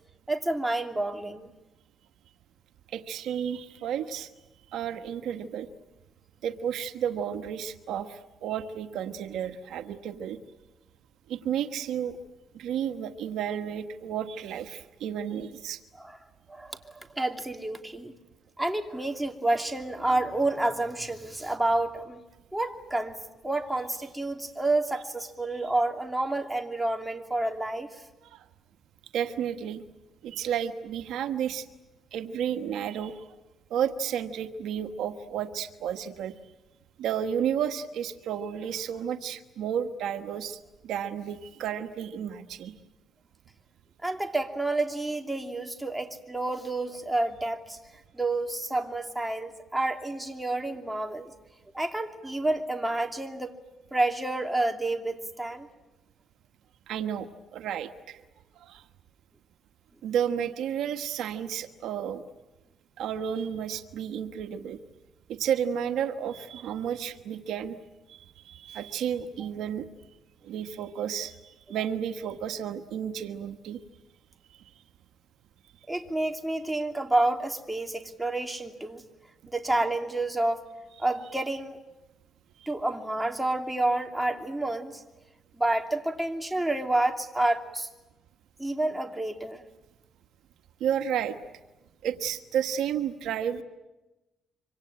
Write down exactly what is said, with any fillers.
It's a mind boggling. Extreme files are incredible. They push the boundaries of what we consider habitable. It makes you re-evaluate what life even means. Absolutely. And it makes you question our own assumptions about um, what, cons- what constitutes a successful or a normal environment for a life. Definitely. It's like we have this every narrow, earth centric view of what's possible. The universe is probably so much more diverse than we currently imagine. And the technology they use to explore those uh, depths, those submersiles, are engineering marvels. I can't even imagine the pressure uh, they withstand. I know, right? The material science uh, alone must be incredible. It's a reminder of how much we can achieve even we focus when we focus on ingenuity. It makes me think about a space exploration too. The challenges of uh, getting to a Mars or beyond are immense, but the potential rewards are s- even a greater. You're right. It's the same drive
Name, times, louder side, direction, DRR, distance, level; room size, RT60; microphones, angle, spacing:
voice 1, 0.3-1.5 16.0-16.2 16.5-18.1 18.6-22.2 22.5-23.1 23.4-27.9 44.0-47.8 48.1-51.3 51.7-53.5 53.9-55.7 75.9-79.0 79.5-80.6 81.0-81.8 82.7-85.0 85.6-87.9 88.6-89.6, right 2 dB, 10° right, 4 dB, 2.8 m, -29 dB
voice 2, 2.9-4.3 4.7-5.7 6.4-10.4 11.3-12.2 12.5-15.8 28.2-28.4 29.1-29.8 30.2-31.6 32.1-33.2 33.7-36.3 37.0-42.7 56.9-58.2 58.6-58.8 60.0-62.2 63.0-64.8 65.3-67.8 68.1-69.9 70.4-71.4 71.7-73.8 90.8-91.4 92.0-93.6, right 9 dB, 80° right, 8 dB, 1.4 m, -32 dB
26.0 x 25.5 x 8.9 m, 1.0 s
cardioid pair, 90°, 0 cm